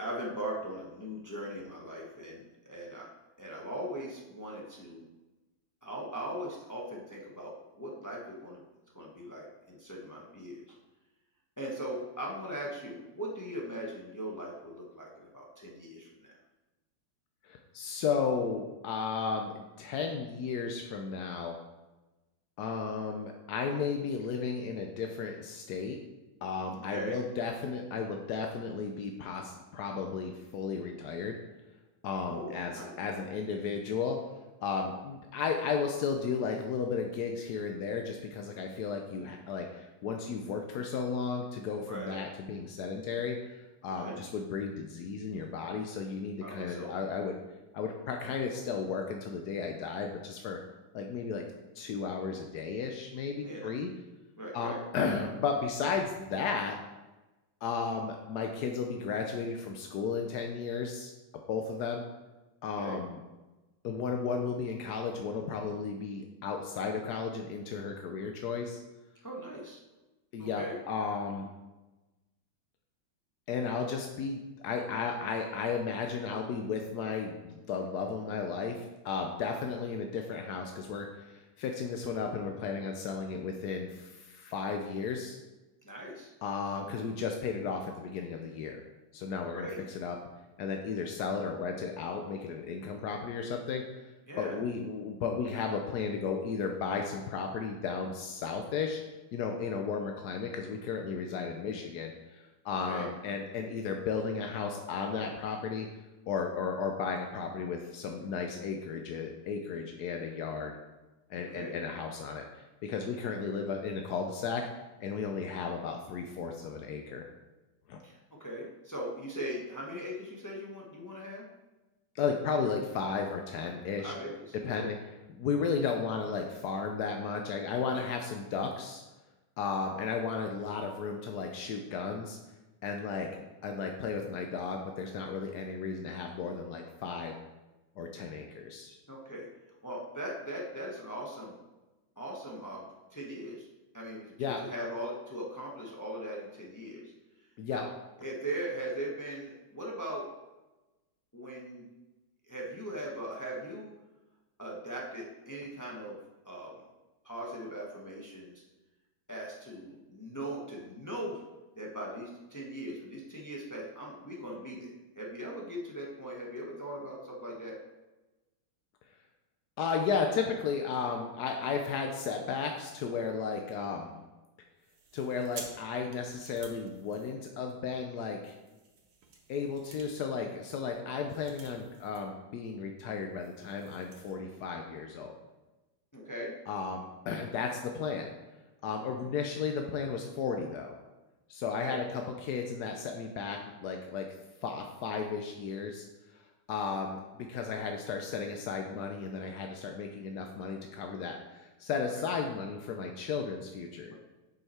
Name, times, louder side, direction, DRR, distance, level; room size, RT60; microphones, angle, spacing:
voice 1, 0.0-3.1 3.4-5.0 5.8-8.6 8.9-10.8 11.6-16.4 26.8-27.2 32.3-32.9 41.9-42.3 43.9-44.2 46.4-46.9 53.4-53.7 54.4-54.8 62.8-63.0 69.2-69.8 70.4-70.8 85.8-86.3 89.5-89.8 94.3-94.6 102.7-103.1 111.3-111.8 118.0-121.4 124.0-124.9 139.1-139.5 139.8-141.6 142.2-143.7 143.9-147.1 147.7-147.9 148.2-150.3 151.3-151.9 152.5-153.9 154.6-156.2 156.4-156.8 157.2-158.6 159.3-161.4 161.8-167.8 186.1-186.5 191.8-192.0 202.1-202.2 204.1-204.2, right 1 dB, 15° left, -3 dB, 0.6 m, -40 dB
voice 2, 17.4-21.6 22.6-26.0 26.4-31.4 32.0-34.2 34.6-47.4 47.7-50.6 50.9-51.4 51.7-53.9 54.5-56.8 57.6-61.1 61.5-62.0 62.6-63.2 63.8-68.8 70.3-71.5 73.5-85.4 86.4-88.8 89.1-90.2 90.6-94.1 94.4-99.0 99.3-105.9 106.3-110.8 111.3-114.6 115.0-117.2 117.9-118.0 122.1-124.1 124.6-124.9 125.3-129.0 129.6-132.4 132.8-133.3 133.6-137.3 138.0-139.0 144.4-144.6 147.6-147.8 169.8-174.1 175.1-178.5 179.5-185.3 186.7-188.3 188.8-191.0 191.5-194.3 194.6-196.0 196.3-196.4 196.7-204.1, left 5 dB, 70° left, 3 dB, 0.9 m, -34 dB
sound 1, 174.8-177.9 178.4-182.3 182.6-182.7 183.1-184.3, right 5 dB, 85° right, 1.9 m, -51 dB
7.4 x 5.6 x 4.3 m, 1.1 s
omnidirectional pair, 2.3 m